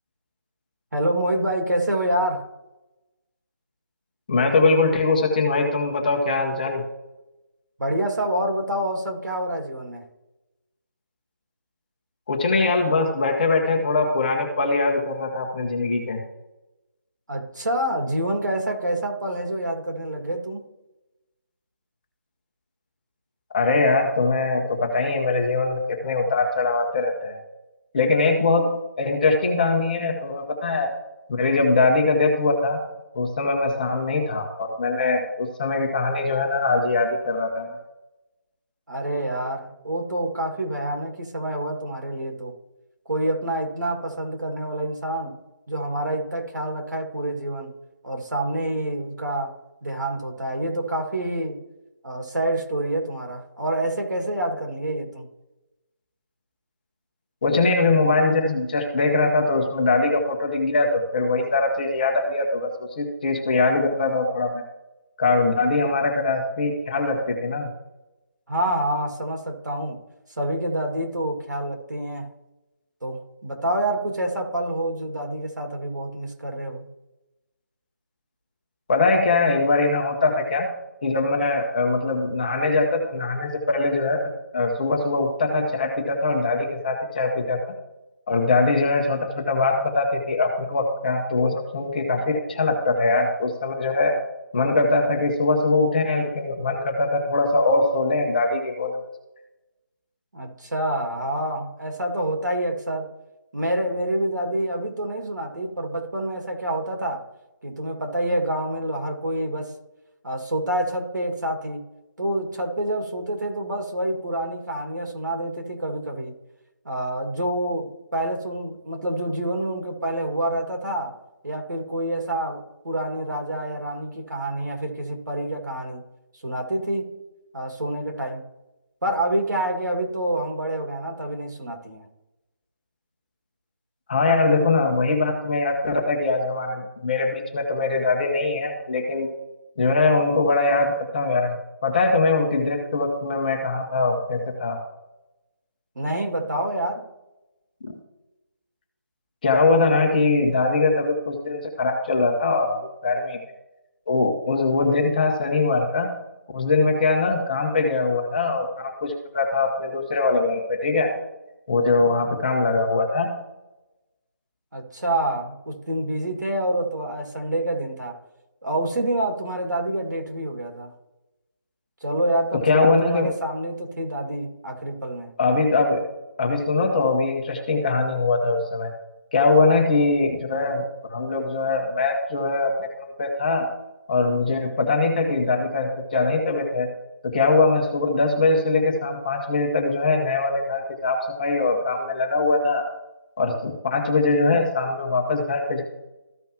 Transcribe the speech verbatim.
Hello मोहित भाई, कैसे हो यार। मैं तो बिल्कुल ठीक हूँ सचिन भाई। तुम बताओ क्या हाल चाल। बढ़िया सब। और बताओ, और सब क्या हो रहा है जीवन में। कुछ नहीं यार, बस बैठे बैठे थोड़ा पुराने पल याद कर रहा था अपने जिंदगी के। अच्छा, जीवन का ऐसा कैसा पल है जो याद करने लग गए तुम। अरे यार, तुम्हें तो पता ही है मेरे जीवन में कितने उतार चढ़ाव आते रहते हैं। लेकिन एक बहुत इंटरेस्टिंग कहानी है, तुम्हें पता है। मेरी जब दादी का डेथ हुआ था तो उस समय मैं सामने ही था, और मैंने उस समय की कहानी जो है ना आज याद ही कर रहा था मैं। अरे यार, वो तो काफी भयानक ही समय हुआ तुम्हारे लिए तो। कोई अपना इतना पसंद करने वाला इंसान जो हमारा इतना ख्याल रखा है पूरे जीवन, और सामने ही उनका देहांत होता है, ये तो काफी सैड स्टोरी है तुम्हारा। और ऐसे कैसे याद कर लिए ये तुम। कुछ नहीं, अभी मोबाइल जस्ट जस्ट देख रहा था तो उसमें दादी का फोटो दिख गया, तो फिर वही सारा चीज याद आ गया, तो बस उसी चीज को याद कर रहा था थोड़ा मैंने कहा। दादी हमारा काफी ख्याल रखती थी ना। हाँ हाँ, समझ सकता हूँ। सभी के दादी तो ख्याल रखती हैं। तो बताओ यार, कुछ ऐसा पल हो जो दादी के साथ अभी बहुत मिस कर रहे हो। पता है क्या है, एक बार ना होता था क्या कि जब मैं अ, मतलब नहाने जाता था, नहाने से पहले जो है सुबह सुबह उठता था, चाय पीता था और दादी के साथ ही चाय पीता था। और दादी जो है छोटा छोटा बात बताती थी अपने वक्त का, तो वो सब सुन के काफी अच्छा लगता था यार। उस समय जो है मन करता था कि सुबह सुबह उठे हैं, लेकिन मन करता था थोड़ा सा और सो लें दादी की गोद में। अच्छा, हाँ ऐसा तो होता ही अक्सर। मेरे मेरी भी दादी अभी तो नहीं सुनाती, पर बचपन में ऐसा क्या होता था कि तुम्हें पता ही है, गांव में लो- हर कोई बस आ, सोता है छत पे एक साथ ही। तो छत पे जब सोते थे तो बस वही पुरानी कहानियां सुना देती थी कभी कभी। आ, जो पहले सुन मतलब जो जीवन में उनके पहले हुआ रहता था, या फिर कोई ऐसा पुरानी राजा या रानी की कहानी या फिर किसी परी का कहानी सुनाती थी आ, सोने के टाइम। पर अभी क्या है कि अभी तो हम बड़े हो गए ना, तभी नहीं सुनाती हैं। हाँ यार देखो ना, वही बात मैं याद कर रहा था कि आज हमारे मेरे बीच में तो मेरी दादी नहीं है, लेकिन जो है उनको बड़ा याद करता हूँ यार। पता है तुम्हें उनकी डेथ के वक्त में मैं कहाँ था और कैसे था। नहीं, बताओ यार। क्या हुआ था ना कि दादी का तबीयत कुछ दिन से खराब चल रहा था और हम लोग घर में ही थे। तो उस वो दिन था शनिवार का। उस दिन मैं क्या ना काम पे गया हुआ था और काम कुछ कर रहा था अपने दूसरे वाले घर पे, ठीक है। वो जो वहाँ पे काम लगा हुआ था। अच्छा, उस दिन बिजी थे और तो आज संडे का दिन था, और उसी दिन तुम्हारे दादी का डेट भी हो गया था। चलो यार, तो कम से क्या कम हुआ ना कि तुम्हारे सामने तो थी दादी आखिरी पल में। अभी अब अभी सुनो तो अभी इंटरेस्टिंग कहानी हुआ था उस समय। क्या हुआ ना कि जो है हम लोग जो है मैं जो है अपने काम पे था, और मुझे पता नहीं था कि दादी का कुछ ज्यादा ही तबीयत है। तो क्या हुआ, मैं सुबह दस बजे से लेकर शाम पाँच बजे तक जो है नए वाले घर की साफ सफाई और काम में लगा हुआ था। और पाँच बजे जो है शाम में वापस घर पे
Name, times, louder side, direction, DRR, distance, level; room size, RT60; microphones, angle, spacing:
voice 1, 0.9-2.4 7.8-10.0 17.3-20.6 38.9-42.6 43.1-45.3 45.7-47.7 48.0-51.6 52.0-55.3 68.5-70.0 70.4-72.3 73.0-76.8 100.3-103.1 103.5-107.3 107.6-109.7 110.2-111.8 112.2-116.3 116.8-121.2 121.4-126.1 126.4-127.2 127.5-128.4 129.0-132.1 146.0-147.1 164.7-168.2 168.6-170.9 172.0-175.3, right 1 dB, 70° right, 2 dB, 2.3 m, -27 dB
voice 2, 4.3-6.8 12.3-16.2 23.5-27.4 27.9-28.7 29.0-30.9 31.3-32.8 33.1-37.7 57.4-64.6 65.2-67.7 78.9-80.7 81.0-84.2 84.5-87.6 88.3-94.1 94.5-98.9 134.1-139.3 139.8-141.6 141.8-144.8 147.8-147.9 149.4-153.4 154.1-156.1 156.5-161.1 161.7-163.3 172.6-173.3 175.4-176.0 176.4-178.9 179.3-180.8 181.1-183.7 184.1-186.9 187.2-192.8 193.4-195.8, left 3 dB, 25° left, 2 dB, 1.3 m, -22 dB
14.5 x 5.2 x 3.0 m, 0.99 s
figure-of-eight pair, 165°, 10 cm